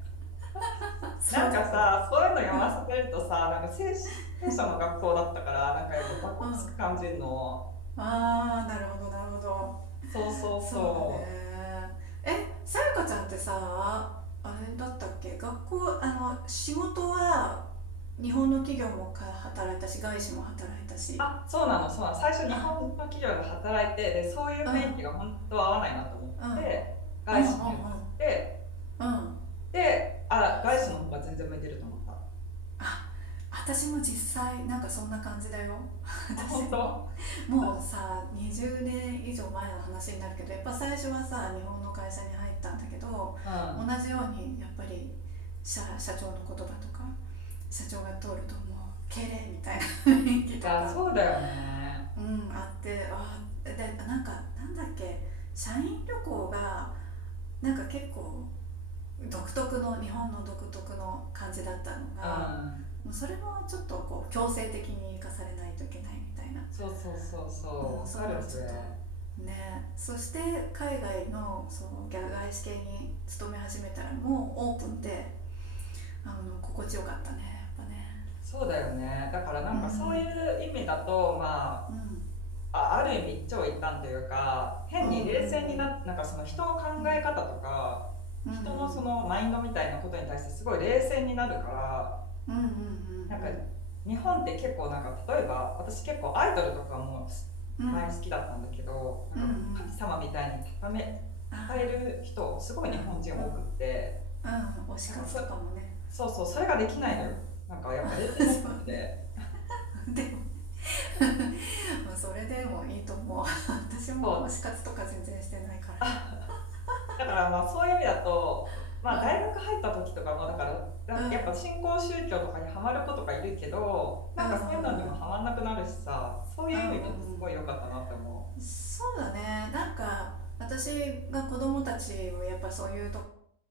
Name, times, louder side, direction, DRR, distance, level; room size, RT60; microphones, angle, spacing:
voice 1, 0.6-1.9 2.5-2.7 4.0-4.6 5.9-6.7 8.0-9.7 10.1-11.9 12.2-14.0 14.4-17.6 18.2-21.3 22.5-22.7 24.6-24.9 26.4-26.7 27.3-28.0 29.0-29.3 30.4-31.0 32.8-33.0 33.5-45.1 45.6-47.1 47.7-51.0 51.3-51.9 52.2-53.4 53.7-55.2 55.6-56.9 57.6-58.4 59.2-62.5 63.0-66.6 67.8-68.8 69.4-69.8 70.1-73.1 73.4-75.2 75.9-78.2 79.7-80.3 81.9-82.2 85.0-85.9 87.0-87.2 88.5-89.0 92.5-93.6 97.8-98.1 99.3-99.9 101.5-102.0 102.9-103.1 103.4-103.5 104.4-105.9 107.0-107.3 108.0-109.0 109.7-109.8 110.1-110.3 110.8-116.0 116.5-116.6 116.9-117.3 118.7-118.8 119.1-119.4 121.1-121.5 124.4-125.2 126.7-127.5 128.6-130.3 130.7-133.2, right 3 dB, 85° right, 1 dB, 0.6 m, -33 dB
voice 2, 1.3-4.1 4.4-6.3 6.8-7.6 10.1-11.2 21.2-26.3 26.6-26.8 27.3-27.4 28.2-28.4 29.7-30.0 30.3-32.0 36.4-36.9 43.4-43.8 50.6-52.0 62.2-62.8 66.7-68.9 78.5-81.8 82.7-88.0 88.7-92.1 93.3-93.5 94.0-97.4 97.9-99.2 100.0-101.1 101.7-103.5 103.8-104.1 105.1-105.4 106.1-107.4 107.7-108.5 108.9-109.1 109.4-109.5 111.0-111.1 114.2-114.4 116.0-116.5 117.3-120.8 121.1-124.1 124.4-127.0 127.4-128.4, left 4 dB, 80° left, 1 dB, 1.5 m, -31 dB
6.0 x 2.0 x 3.8 m, 0.63 s
omnidirectional pair, 1.9 m